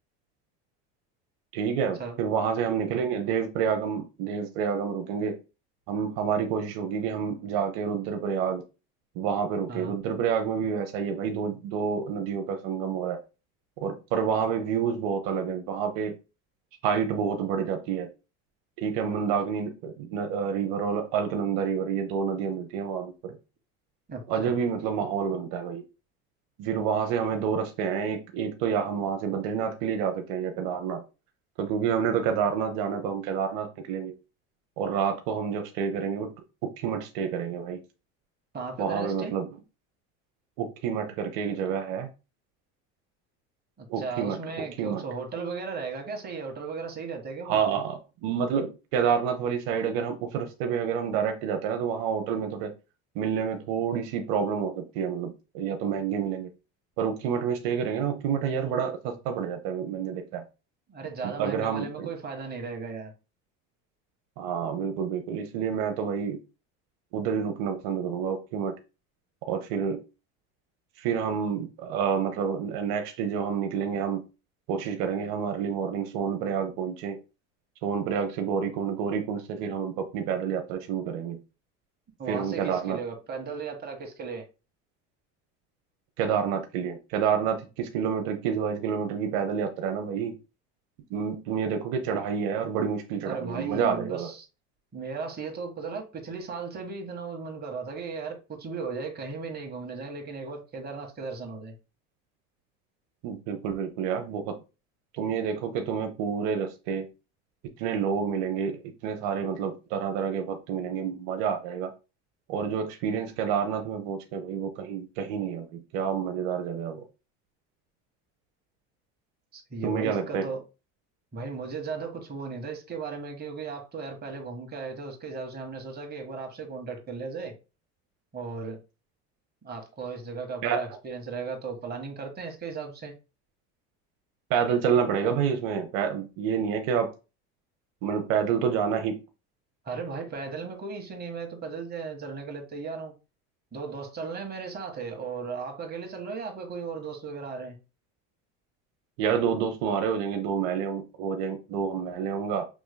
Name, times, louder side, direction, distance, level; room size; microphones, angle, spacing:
voice 1, 1.5-5.4 5.9-8.6 9.2-13.2 13.8-16.1 16.8-18.1 18.8-23.4 24.3-25.8 26.6-31.0 31.6-34.1 34.8-36.3 36.6-37.8 38.8-39.5 40.6-42.1 43.9-44.4 44.8-45.0 47.4-52.7 53.2-56.5 57.0-60.5 61.4-62.1 64.4-66.4 67.1-68.8 69.5-70.0 71.0-74.2 74.7-77.2 77.8-81.4 82.3-83.0 86.2-90.4 91.1-94.3 103.2-104.6 105.1-107.1 107.8-111.9 112.5-117.0 119.8-120.5 130.6-130.9 134.5-137.1 138.0-139.2 149.2-152.7, right 7 dB, 75° right, 0.8 m, -28 dB
voice 2, 24.1-24.6 38.5-39.3 43.8-47.6 60.9-63.1 82.2-84.4 93.2-94.5 94.9-101.7 119.5-120.6 121.3-127.5 128.3-128.8 129.6-133.1 139.8-143.1 143.7-147.8, right 4 dB, 30° right, 1.4 m, -36 dB
6.0 x 3.1 x 2.2 m
supercardioid pair, 105°, 34 cm